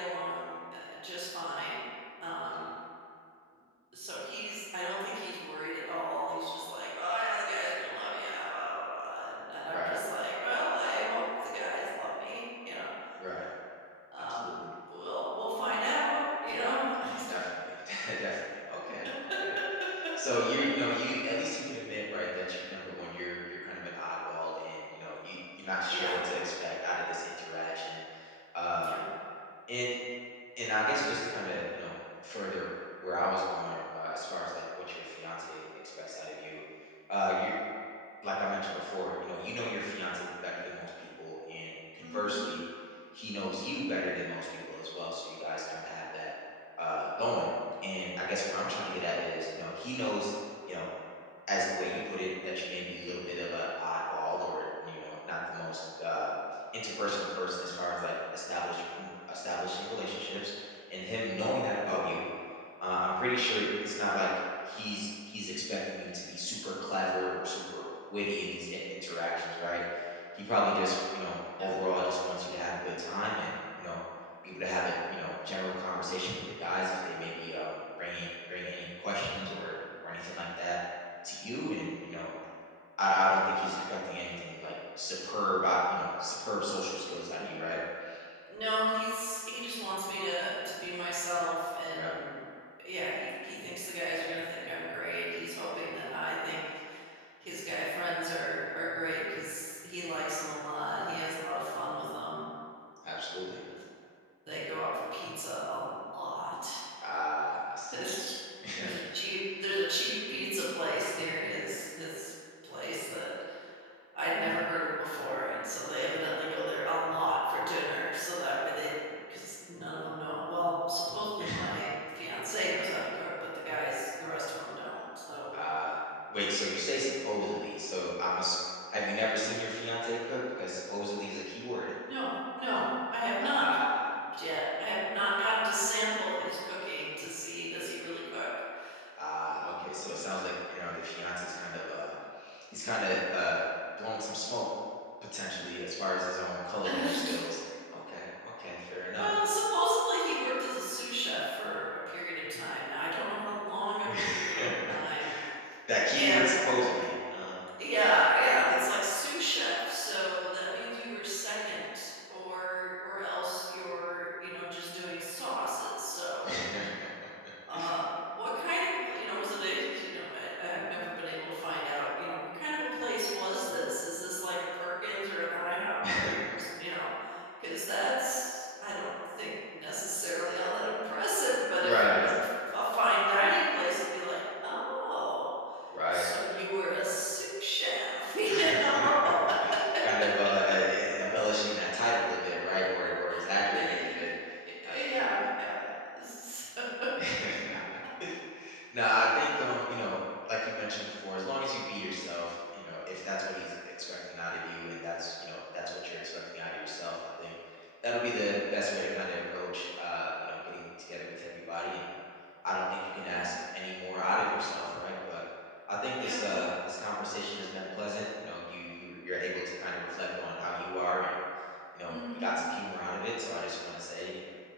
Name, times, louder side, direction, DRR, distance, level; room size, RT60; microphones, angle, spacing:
voice 1, 0.0-1.9 2.2-2.7 3.9-11.2 11.5-13.2 14.1-14.5 14.9-17.3 19.0-19.1 25.9-26.1 28.9-29.0 42.0-42.3 71.6-71.7 88.5-92.4 92.8-96.6 96.9-102.5 103.7-103.8 104.5-106.9 107.9-108.3 108.8-112.3 112.6-113.8 114.1-121.9 122.2-125.5 132.1-132.8 133.1-133.6 134.3-138.5 138.7-139.1 146.8-147.4 149.2-155.6 156.1-156.6 157.8-166.6 167.7-179.1 179.4-182.3 182.7-189.3 193.3-193.4 193.7-194.1 194.8-195.8 196.2-196.6 213.3-213.5 216.2-216.4 222.1-222.4, right 1 dB, 30° right, -8 dB, 0.7 m, -33 dB
voice 2, 17.3-19.1 19.4-19.5 20.2-28.9 29.7-29.9 30.6-32.7 33.0-35.7 36.0-36.6 37.1-37.5 38.2-42.6 43.1-46.3 46.8-47.5 47.8-50.3 50.7-50.9 51.5-56.3 56.7-62.2 62.8-64.3 64.6-74.0 74.4-79.7 80.0-80.8 81.2-82.3 83.0-88.3 91.9-92.1 103.0-103.6 107.0-108.1 108.6-109.0 121.4-121.7 125.5-126.0 126.3-128.6 128.9-132.0 132.7-132.8 133.4-134.1 139.1-143.6 144.0-144.6 145.3-147.6 147.9-149.3 154.0-155.5 155.9-157.6 166.4-167.3 167.7-168.0 176.0-176.6 181.8-182.3 185.9-186.3 188.4-189.3 189.6-189.7 190.0-193.9 194.2-195.5 197.2-197.8 198.2-200.2 200.5-203.8 204.1-212.1 212.6-215.4 215.9-221.3 221.9-224.4, left 1 dB, 35° left, -6 dB, 0.6 m, -34 dB
2.9 x 2.2 x 2.9 m, 2.3 s
head